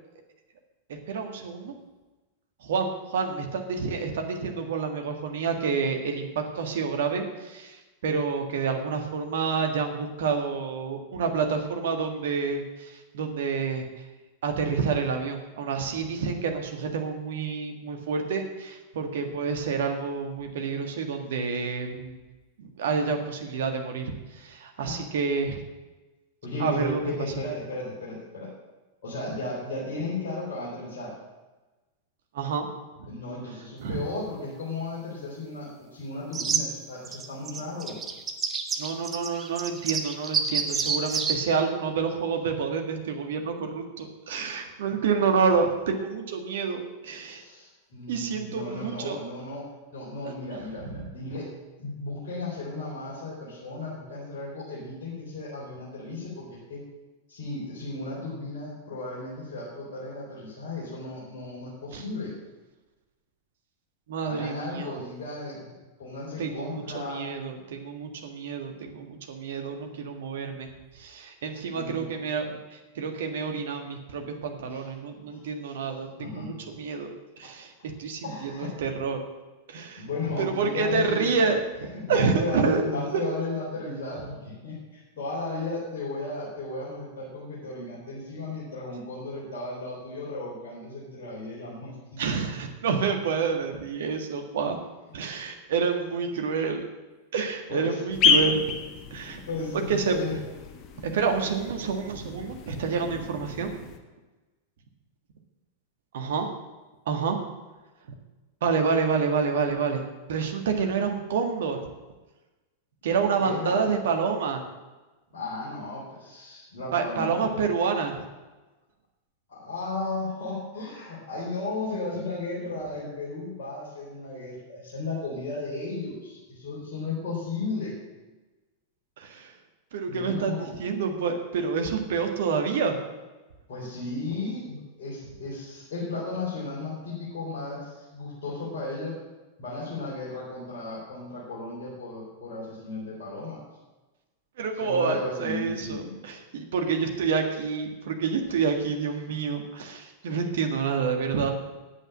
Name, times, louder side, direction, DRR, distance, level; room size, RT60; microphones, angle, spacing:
voice 1, 1.1-1.7 2.6-7.8 8.0-13.9 14.4-22.2 22.6-25.6 26.6-27.0 32.3-32.7 33.0-33.1 33.8-34.0 38.8-47.4 48.1-49.2 61.9-62.0 64.1-65.0 66.4-70.7 71.0-72.6 72.9-77.7 78.0-79.2 79.7-80.0 80.4-81.6 82.1-82.8 83.1-83.3 92.2-94.8 95.1-96.8 97.3-98.6 99.1-99.4 99.9-100.1 101.0-103.7 106.1-106.5 107.0-107.4 108.1-108.2 108.6-110.0 110.3-111.8 113.0-114.6 116.9-118.2 129.2-129.5 129.9-133.0 144.6-151.5, right 5 dB, 60° right, 4 dB, 1.7 m, -28 dB
voice 2, 26.4-28.5 29.0-31.1 33.1-38.0 47.2-49.6 49.9-51.5 51.8-56.8 57.3-62.3 64.2-65.7 66.0-67.3 71.7-72.1 74.7-74.9 75.3-75.4 76.2-76.5 78.2-78.7 80.0-81.3 81.9-92.2 97.7-98.0 98.3-98.4 99.5-100.4 113.4-113.8 115.3-117.6 119.5-128.0 130.1-130.7 133.7-139.2 139.6-143.6 144.7-146.1, left 2 dB, 55° left, -6 dB, 3.9 m, -35 dB
sound 1, 36.3-36.6 37.0-41.3, right 5 dB, 20° right, 1.2 m, -28 dB
sound 2, 98.1-104.0, left 5 dB, 35° left, 1.2 m, -29 dB
8.9 x 8.5 x 8.6 m, 1.2 s
figure-of-eight pair, 95°, 0 cm